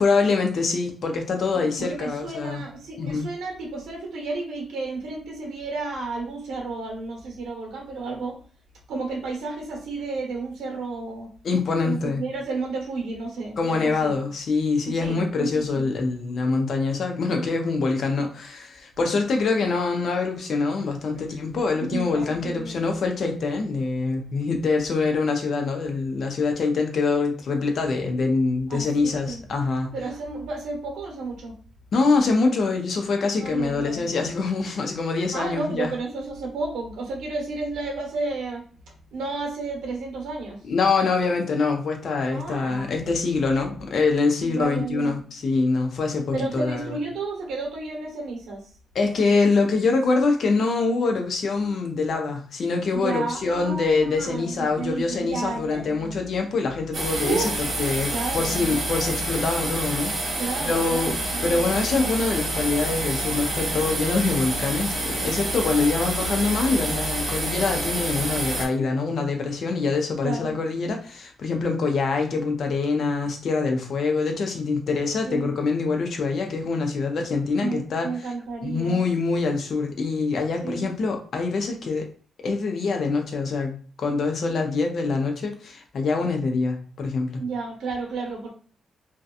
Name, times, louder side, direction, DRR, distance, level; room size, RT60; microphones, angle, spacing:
voice 1, 0.0-2.6 3.0-3.3 11.4-12.2 13.6-29.9 31.9-35.9 40.7-46.9 49.0-57.5 57.8-78.1 78.6-82.1 82.4-87.4, left 4 dB, 50° left, 4 dB, 0.5 m, -24 dB
voice 2, 1.5-8.4 8.9-11.3 11.8-14.2 14.8-15.9 21.1-21.3 21.8-22.8 28.7-29.4 29.9-31.5 33.4-34.2 35.3-38.7 39.1-40.6 42.3-43.1 44.4-45.2 46.3-48.7 52.9-56.2 57.2-57.6 58.1-58.7 60.4-62.1 70.2-70.6 75.2-75.5 77.6-79.0 80.6-80.9 87.4-88.5, right 3 dB, 80° right, 0 dB, 0.9 m, -32 dB
sound 1, 56.9-68.7, right 1 dB, 45° right, 0.8 m, -28 dB
2.7 x 2.2 x 2.3 m, 0.43 s
wide cardioid pair, 165°, 0 cm